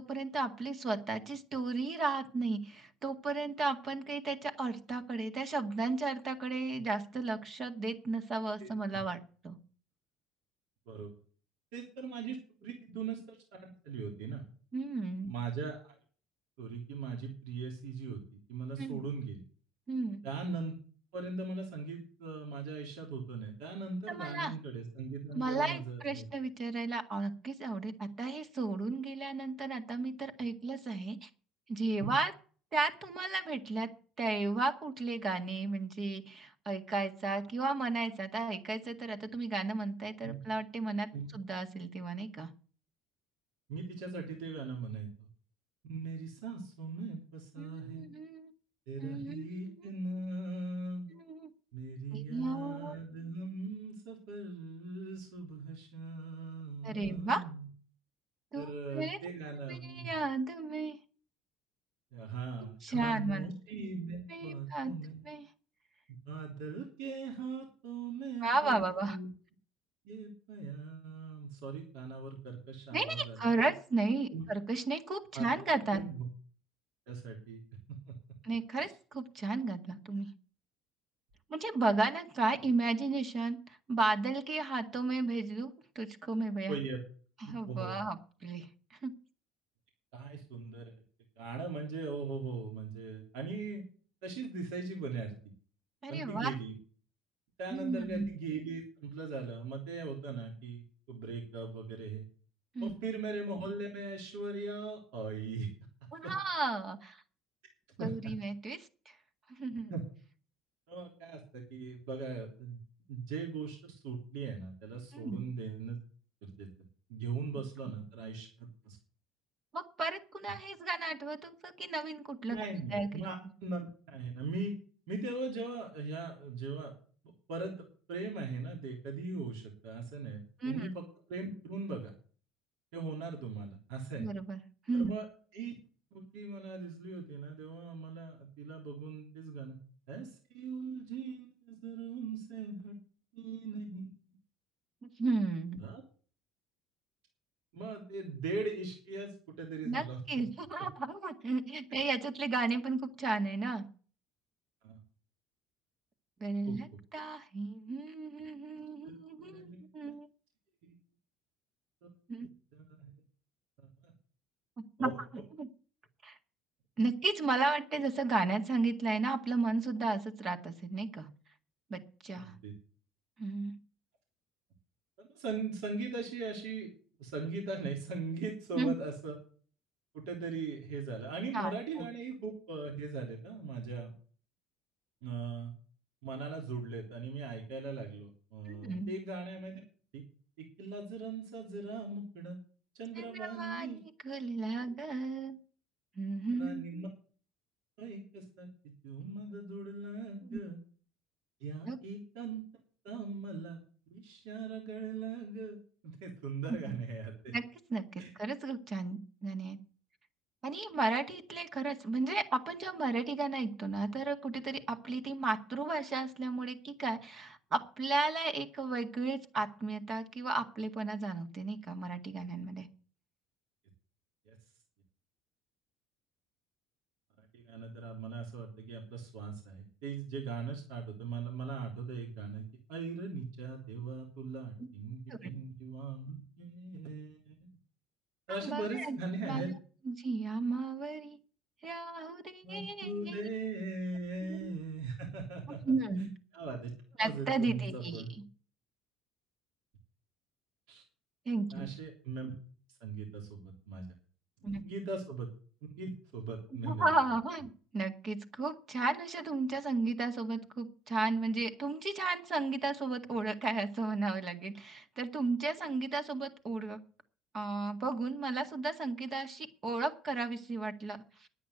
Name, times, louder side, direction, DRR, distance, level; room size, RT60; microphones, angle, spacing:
voice 1, 0.0-9.6 14.7-15.4 18.8-19.0 19.9-20.2 24.1-24.5 25.3-31.3 31.7-32.3 32.7-42.5 47.6-48.5 49.0-49.5 51.1-51.4 52.1-53.0 56.8-57.4 58.5-58.6 58.9-59.2 59.7-61.0 62.8-63.5 64.3-64.9 65.3-65.4 68.4-69.2 72.9-76.0 78.4-80.3 81.5-83.6 83.9-85.7 86.0-86.8 87.4-88.7 89.0-89.1 96.0-96.5 97.7-98.3 102.8-102.9 106.1-107.2 108.0-108.9 109.6-109.9 115.1-115.4 119.7-122.6 122.9-123.3 130.6-130.9 134.2-134.6 134.9-135.1 145.2-145.8 149.8-153.9 156.4-156.9 157.1-160.3 162.3-162.5 164.8-165.1 165.6-165.7 166.2-166.4 167.0-171.3 171.9-172.5 173.4-173.7 178.8-178.9 181.5-181.7 182.0-182.1 188.7-189.1 193.2-193.9 194.2-195.6 196.2-197.0 200.5-200.6 201.9-202.0 206.7-206.9 207.5-207.6 207.9-209.8 210.6-222.9 235.3-235.5 238.6-239.2 239.4-239.7 240.1-241.4 241.8-243.4 244.5-244.7 245.9-246.3 247.2-248.2 251.5-251.9 254.6-254.8 256.8-267.0 267.5-271.2, right 3 dB, 40° right, 8 dB, 1.9 m, -34 dB
voice 2, 11.7-14.4 15.3-15.9 16.6-19.4 20.2-20.7 21.1-26.2 32.0-32.2 40.2-40.4 41.1-41.3 43.7-45.3 45.8-48.1 48.9-51.1 51.7-57.7 58.5-60.1 62.1-65.2 66.1-69.3 70.0-73.5 74.3-74.4 75.3-75.5 75.9-76.3 77.1-77.6 77.9-78.1 86.7-87.0 87.4-88.0 90.1-90.9 91.4-93.8 94.2-95.3 96.1-96.7 97.6-100.8 101.1-102.2 102.8-105.7 106.2-106.3 108.0-108.3 109.9-110.0 110.9-112.8 113.1-116.0 116.4-116.7 117.1-119.0 122.5-123.3 123.6-124.7 125.1-126.9 127.5-132.1 132.9-134.3 134.9-135.3 135.5-135.7 136.1-139.8 140.1-143.0 143.3-144.4 145.8-146.0 147.7-150.5 154.8-155.0 156.7-156.8 159.0-159.8 160.8-161.0 162.0-162.1 162.7-163.2 163.8-164.1 165.0-165.1 172.4-172.7 175.2-176.9 177.2-179.4 180.1-184.1 185.2-185.7 186.2-189.8 190.1-190.2 190.6-192.6 192.9-194.0 196.6-197.1 198.0-200.8 201.6-202.6 203.0-203.8 204.1-205.8 206.0-207.5 208.2-208.3 224.4-224.6 227.5-237.7 238.5-239.7 242.6-245.9 246.5-246.9 247.2-248.3 250.9-251.0 251.7-252.5 253.0-254.1 254.7-255.5 255.9-257.2, right 4 dB, 85° right, 1 dB, 3.3 m, -40 dB
10.5 x 8.5 x 8.0 m, 0.42 s
supercardioid pair, 100°, 0 cm